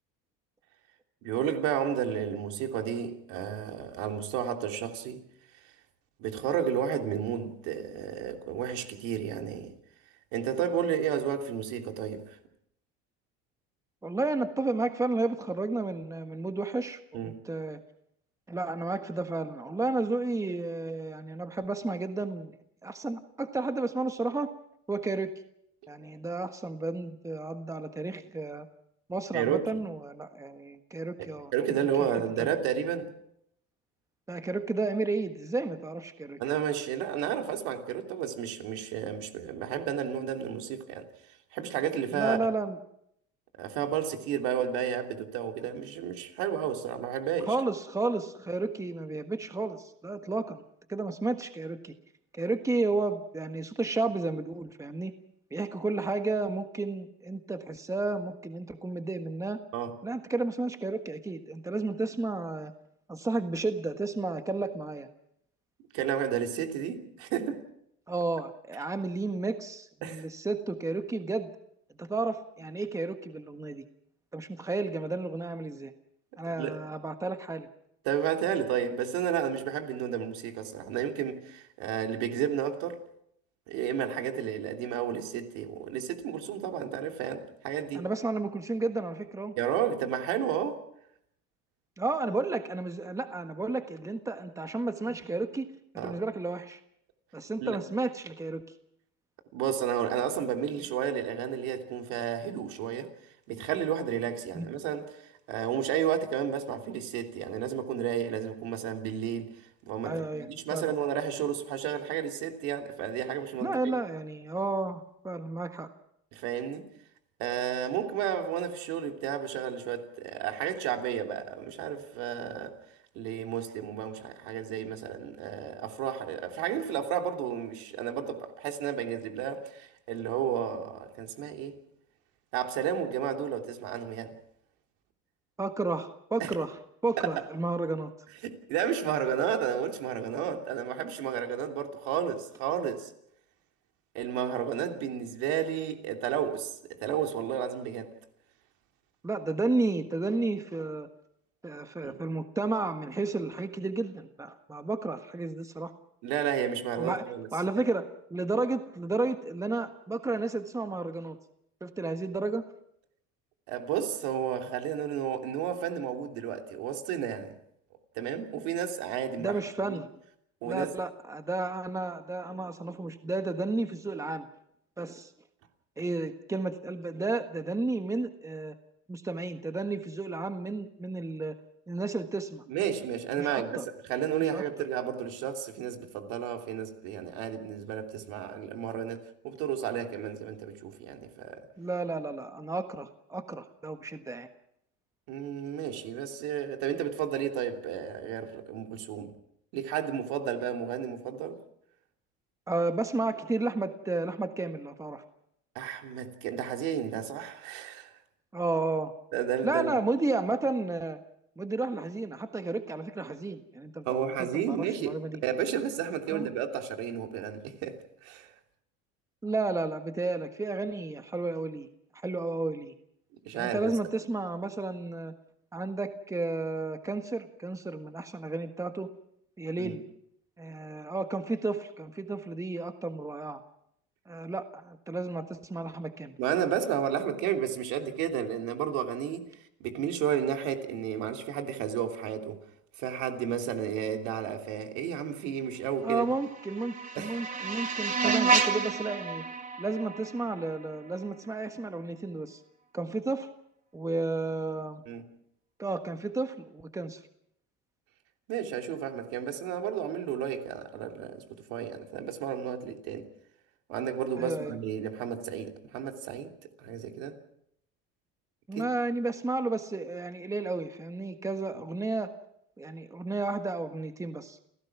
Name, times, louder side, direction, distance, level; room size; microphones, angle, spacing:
voice 1, 1.2-5.2 6.2-9.7 10.3-12.4 17.1-17.5 29.3-29.8 31.5-33.1 36.4-41.1 41.5-42.4 43.6-47.6 59.7-59.9 65.9-67.6 70.0-70.3 76.6-76.8 78.0-83.0 83.7-88.1 89.6-90.8 96.0-96.2 97.6-97.8 99.5-103.1 103.5-105.1 105.5-109.5 109.9-113.7 116.3-116.9 117.4-122.7 123.1-131.8 132.5-134.4 136.4-136.5 137.2-137.3 138.4-143.1 144.1-148.1 152.0-152.2 156.2-157.5 163.7-167.5 168.1-169.5 169.8-170.0 170.6-170.9 182.7-191.6 195.3-199.3 199.7-201.6 205.7-208.1 209.3-210.0 214.0-218.5 223.4-223.8 229.8-230.0 236.4-239.4 239.8-242.6 243.0-246.2 247.1-247.3 248.2-248.4 255.1-255.3 258.5-261.4 261.7-263.3 263.9-266.5 266.8-267.4 268.7-268.9, right 9 dB, 80° right, 3.2 m, -32 dB
voice 2, 14.0-17.0 17.4-17.8 18.5-22.5 22.8-24.5 24.9-25.3 25.9-28.7 29.1-31.5 32.4-32.5 34.3-36.4 42.1-42.8 47.5-50.6 50.9-51.9 52.3-55.1 55.5-59.6 60.0-62.7 63.1-65.1 68.1-71.5 72.0-73.8 74.3-75.9 76.4-77.7 87.9-89.5 92.0-95.7 95.9-96.8 97.3-98.6 104.5-104.7 110.0-110.9 113.6-115.9 135.6-138.1 149.2-151.1 151.6-155.9 157.0-157.2 157.5-161.4 161.8-162.6 169.4-170.1 170.6-174.5 175.0-175.3 176.0-178.7 179.1-181.5 181.9-182.6 183.4-183.8 184.4-184.6 191.8-194.5 202.7-205.2 208.5-209.1 209.6-211.2 211.6-215.4 216.3-216.5 219.4-221.9 222.1-222.9 223.5-225.3 225.7-229.1 229.6-230.0 230.6-233.6 234.3-236.4 246.0-249.4 249.8-252.6 252.9-253.5 253.9-255.0 255.8-257.2 264.4-264.8 268.7-272.3 272.8-274.6, right 3 dB, 10° right, 1.5 m, -32 dB
sound 1, 246.2-251.3, right 5 dB, 25° right, 3.3 m, -30 dB
29.5 x 16.0 x 6.1 m
cardioid pair, 125°, 29 cm